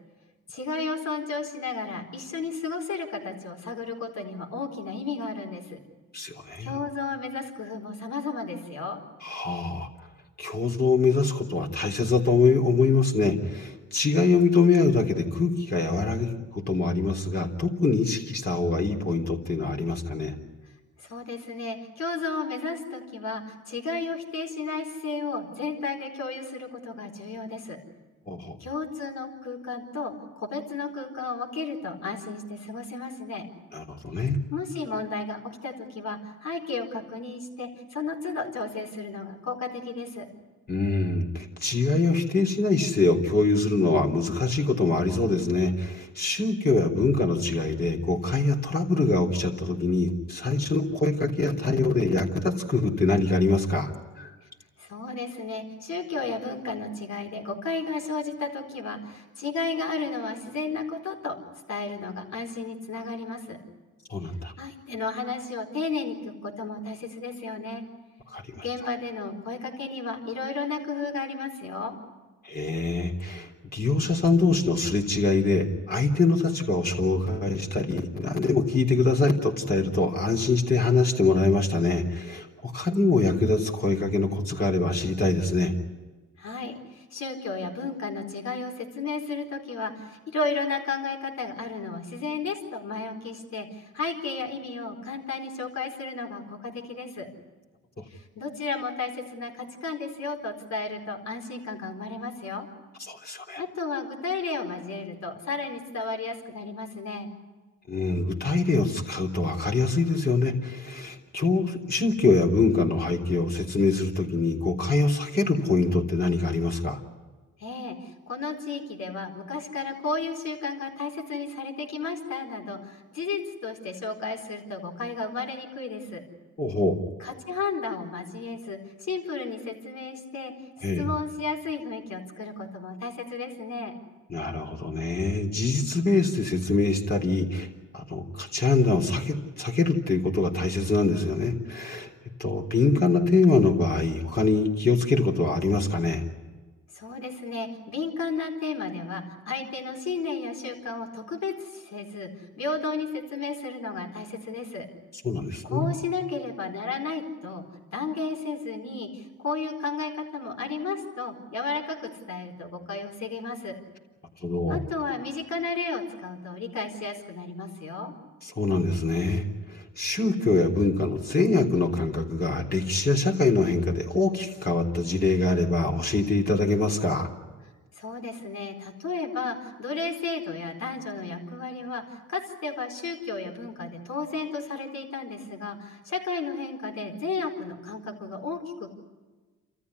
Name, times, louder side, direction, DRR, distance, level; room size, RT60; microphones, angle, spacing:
voice 1, 0.5-5.8 6.6-9.0 21.0-27.8 28.6-33.4 34.5-40.3 54.8-61.4 61.7-63.6 64.6-67.8 68.5-71.9 86.4-97.3 98.1-102.7 103.6-107.3 117.6-126.2 127.2-130.5 131.0-133.9 146.9-154.9 155.6-157.6 157.9-163.8 164.7-168.1 178.0-188.9, left 4 dB, 60° left, 2 dB, 4.3 m, -33 dB
voice 2, 6.1-6.7 9.2-9.9 10.4-20.4 28.3-28.6 33.7-34.4 40.7-53.9 54.2-54.4 64.1-64.5 68.3-68.6 72.4-85.7 103.1-103.6 107.9-117.0 126.6-127.0 130.8-131.0 134.3-142.1 142.4-146.2 155.2-155.9 164.4-164.8 168.4-177.3, left 3 dB, 30° left, 2 dB, 3.7 m, -24 dB
29.0 x 14.0 x 9.8 m, 1.3 s
cardioid pair, 90°, 30 cm